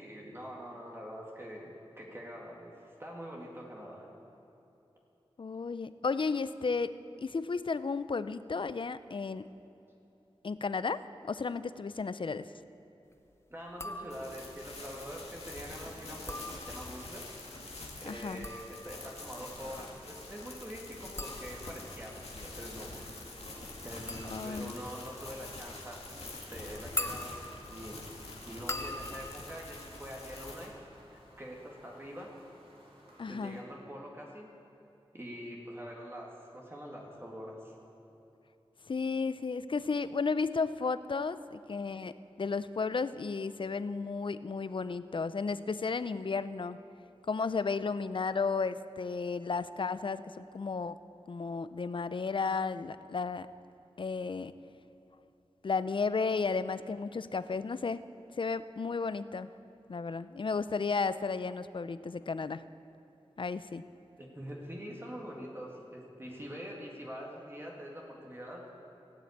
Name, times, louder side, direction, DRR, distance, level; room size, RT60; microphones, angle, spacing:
voice 1, 0.0-4.1 13.5-17.3 18.0-23.1 23.8-28.1 28.4-30.8 31.1-32.3 33.2-34.5 35.1-37.8 64.2-68.7, equal, 25° right, -2 dB, 2.0 m, -44 dB
voice 2, 5.4-6.9 7.2-9.5 10.4-12.5 18.0-18.4 24.2-24.7 33.2-33.6 38.9-42.1 42.4-46.8 47.3-51.0 51.3-53.5 54.0-54.5 55.6-58.0 58.4-59.5 59.9-62.6 63.4-63.8, left 4 dB, 55° left, 14 dB, 0.5 m, -33 dB
sound 1, 13.7-14.5 16.1-17.2 18.2-30.9 31.2-31.7, left 2 dB, 25° left, 0.7 m, -43 dB
sound 2, 14.1-30.7, left 2 dB, 90° left, 2.0 m, -46 dB
sound 3, 26.9-33.6, right 1 dB, 75° right, 3.2 m, -59 dB
17.0 x 7.7 x 8.6 m, 2.9 s
wide cardioid pair, 80°, 10 cm